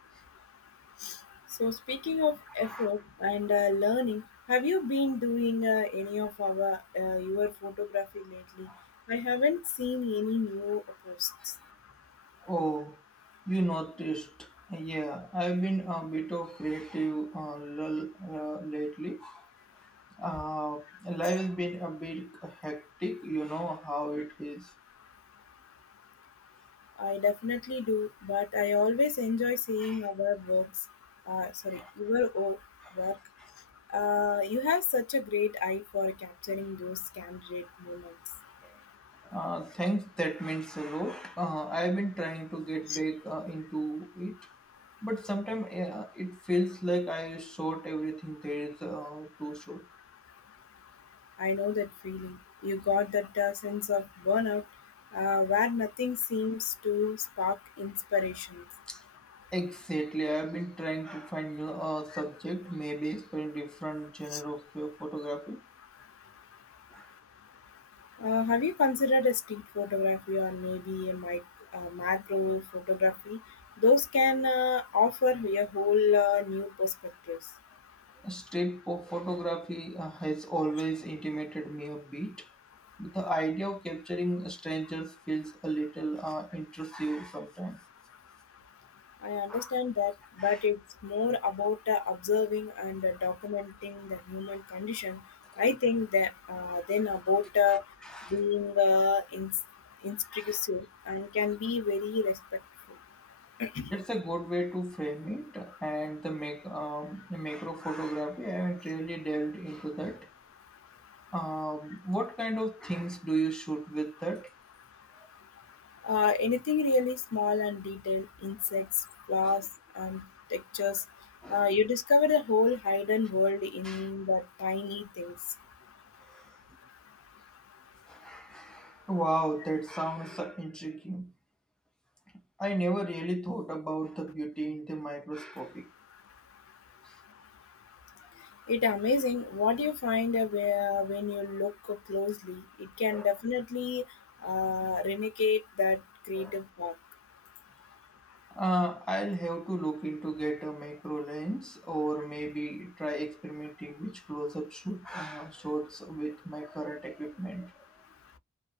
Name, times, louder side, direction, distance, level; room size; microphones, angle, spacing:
voice 1, 1.6-4.2 4.5-8.7 9.1-11.3 27.0-30.7 31.3-32.6 32.9-33.2 33.9-38.1 42.9-43.0 51.4-52.4 52.6-54.6 55.1-58.6 68.2-71.4 71.7-73.4 73.8-76.9 77.3-77.4 89.2-90.1 90.4-95.2 95.6-97.8 98.3-99.5 100.0-102.4 103.6-103.9 116.0-118.9 119.3-119.7 120.0-120.2 120.5-121.0 121.5-125.3 138.7-144.0 144.4-146.0 146.3-146.9, left 5 dB, 65° left, 0.5 m, -29 dB
voice 2, 12.4-13.0 13.5-19.5 20.2-24.7 29.8-30.0 31.7-31.9 32.8-32.9 38.6-38.8 39.2-44.4 45.0-49.9 58.9-59.0 59.5-65.6 66.9-67.1 78.2-82.5 83.0-87.8 89.5-89.7 90.4-90.6 98.1-98.4 100.3-100.6 103.9-110.3 111.3-114.5 119.4-119.6 121.4-121.7 123.8-124.1 126.3-126.5 128.1-131.3 132.6-135.9 138.3-138.4 143.1-143.3 146.4-146.6 148.5-157.7, right 1 dB, 5° left, 0.4 m, -34 dB
2.4 x 2.3 x 2.4 m
head